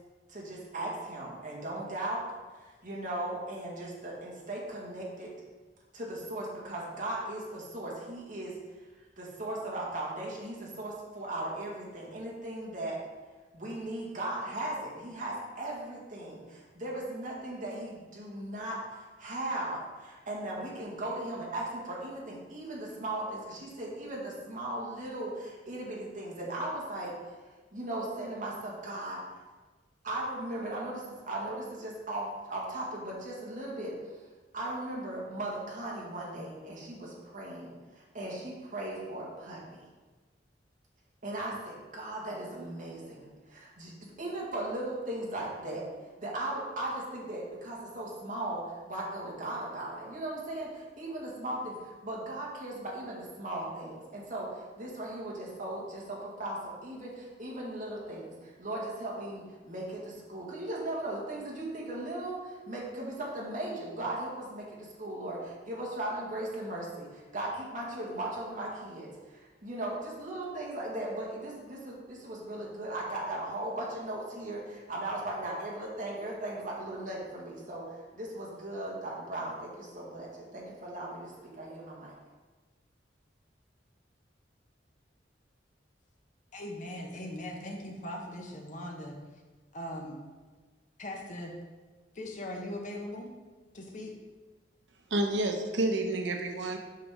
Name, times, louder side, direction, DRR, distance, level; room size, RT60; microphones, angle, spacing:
voice 1, 0.3-2.3 2.6-5.4 5.9-8.5 9.2-13.0 13.5-27.4 27.7-29.2 30.0-33.9 34.5-39.8 41.2-77.9 78.1-82.1, right 1 dB, 50° right, -4 dB, 1.8 m, -37 dB
voice 2, 86.5-89.2 89.7-90.2 91.0-91.6 92.1-93.3 93.7-94.1, left 1 dB, 45° left, 1 dB, 1.1 m, -40 dB
voice 3, 95.1-96.8, right 2 dB, 85° right, 4 dB, 0.8 m, -29 dB
7.6 x 5.2 x 3.7 m, 1.3 s
head